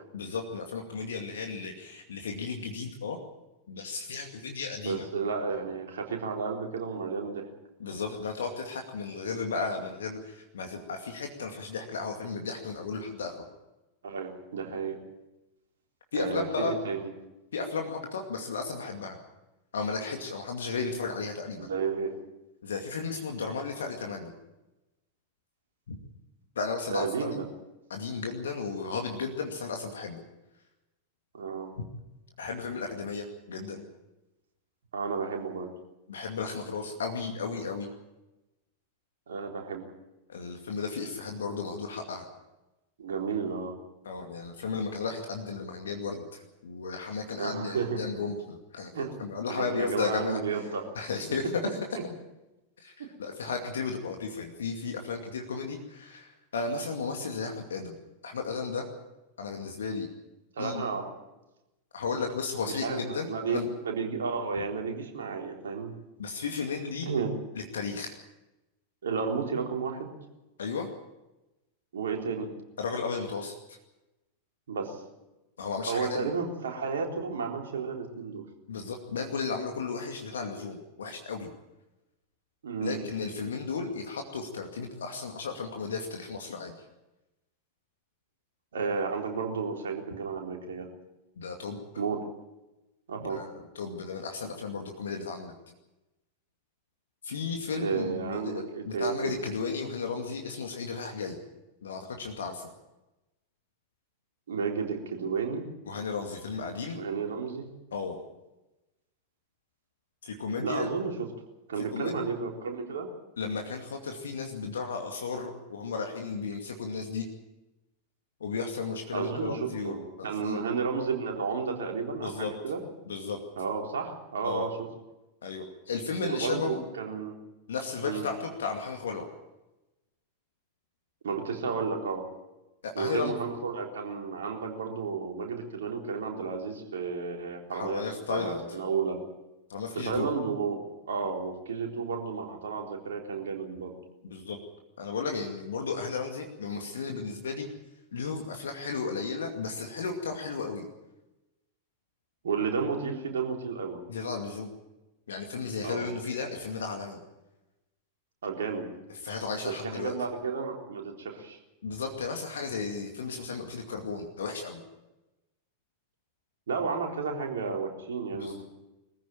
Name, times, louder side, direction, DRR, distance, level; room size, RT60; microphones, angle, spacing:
voice 1, 0.1-3.2 3.7-5.0 7.8-13.4 16.1-16.8 17.5-19.2 19.7-21.7 22.6-24.3 25.9-26.0 26.6-27.3 27.9-30.2 31.8-31.9 32.4-33.8 36.1-37.9 40.3-42.3 44.0-50.4 50.9-51.7 52.8-58.0 58.2-58.9 59.4-60.1 60.6-60.8 61.9-63.7 66.2-67.1 67.6-68.1 70.6-70.9 72.8-73.8 75.6-76.3 78.7-81.5 82.8-86.8 91.4-91.8 93.2-95.5 97.2-101.4 101.8-102.7 105.9-107.0 107.9-108.2 110.2-110.9 111.8-112.2 113.4-117.3 118.4-120.6 122.2-122.5 123.1-123.4 124.4-124.7 125.4-126.8 127.7-129.3 132.8-133.4 137.7-138.8 139.7-140.3 144.3-144.6 145.0-147.7 148.1-150.8 154.1-154.7 155.3-157.2 159.2-160.1 161.8-164.8 168.3-168.6, left 5 dB, 65° left, 3 dB, 2.3 m, -34 dB
voice 2, 4.8-7.5 14.0-15.0 16.1-17.1 21.6-22.1 26.9-27.4 31.3-31.7 34.9-35.7 39.3-39.8 43.0-43.8 47.4-48.0 48.9-49.1 49.5-50.9 60.5-61.1 62.7-65.9 67.1-67.3 69.0-70.1 71.9-72.5 74.7-75.0 75.9-78.4 82.6-83.0 88.7-90.9 92.0-92.3 93.1-93.4 97.7-99.4 104.5-105.7 106.9-107.7 110.6-111.3 111.7-113.1 119.1-122.8 123.6-124.7 126.2-127.4 128.0-128.3 131.2-132.2 132.9-138.0 138.3-139.2 140.1-140.8 141.1-143.9 152.4-154.0 155.8-156.1 158.4-158.9 159.6-161.6 166.7-168.6, right 5 dB, 65° right, 1 dB, 3.9 m, -32 dB
22.5 x 15.0 x 8.8 m, 1.0 s
figure-of-eight pair, 90°, 0 cm